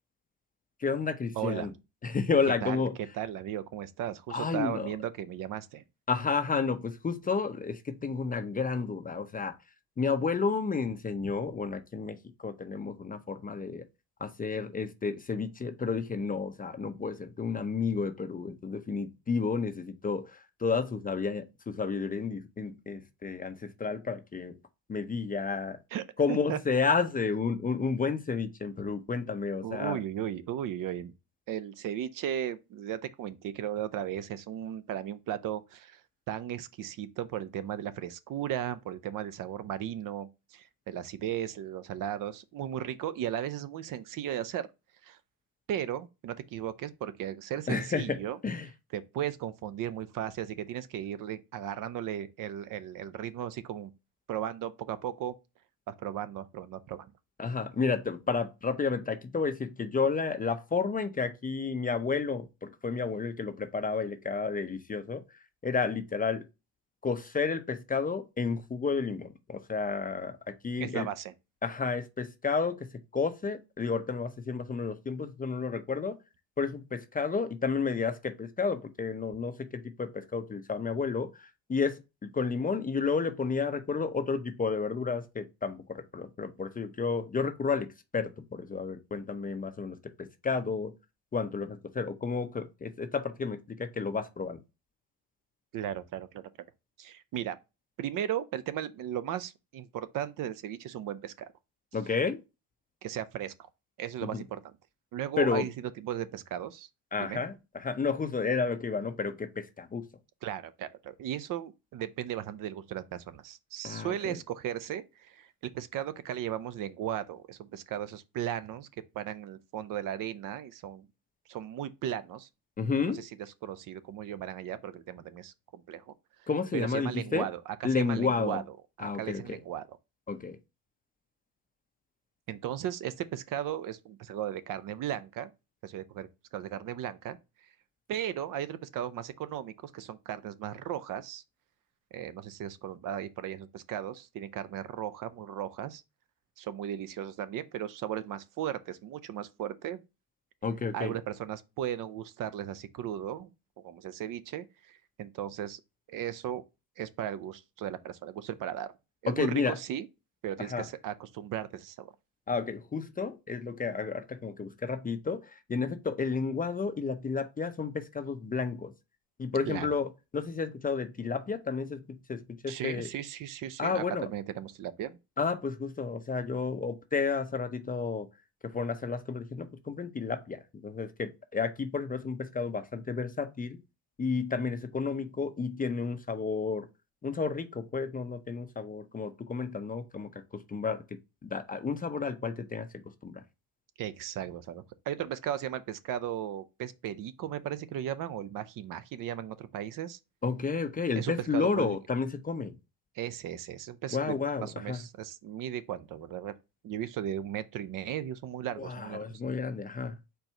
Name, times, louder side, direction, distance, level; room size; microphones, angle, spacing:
voice 1, 0.8-1.7 2.0-2.9 4.3-4.9 6.1-9.5 10.0-13.8 14.2-24.6 24.9-25.8 26.2-30.0 47.7-48.2 48.4-48.7 57.4-65.2 65.6-66.4 67.0-71.1 71.6-76.2 76.6-90.9 91.3-94.6 101.9-102.4 104.3-104.4 105.4-105.6 107.1-110.0 113.8-114.4 122.8-123.3 126.5-127.5 127.8-128.6 129.0-129.6 130.3-130.6 150.6-151.1 159.3-159.8 160.6-160.9 162.5-168.9 169.4-173.1 173.8-174.3 175.4-178.3 178.6-183.8 184.2-186.9 187.2-191.0 191.4-193.4 200.4-202.8 204.1-205.0 208.8-210.1, left 5 dB, 20° left, 0.6 m, -31 dB
voice 2, 1.4-1.7 2.6-2.8 3.1-5.8 25.9-26.6 29.6-31.1 31.5-36.0 36.3-44.7 45.0-45.2 45.7-48.4 48.9-53.9 54.3-55.3 55.9-57.1 70.8-71.3 95.7-96.5 97.0-97.6 98.0-101.5 103.0-103.5 104.0-104.7 105.1-106.9 107.2-107.4 110.4-118.9 119.1-121.1 121.5-122.5 123.1-123.3 123.6-126.1 126.7-128.6 129.0-129.9 132.5-135.5 135.8-137.4 138.1-141.4 142.1-146.0 146.6-150.0 150.9-153.5 153.8-155.8 156.1-156.6 157.0-158.9 159.2-160.1 160.4-162.1 169.7-170.0 172.7-175.2 194.0-200.2 201.2-202.0 203.2-206.5 206.8-209.2, right 11 dB, 55° right, 0.6 m, -36 dB
4.5 x 2.6 x 4.3 m
supercardioid pair, 90°, 40 cm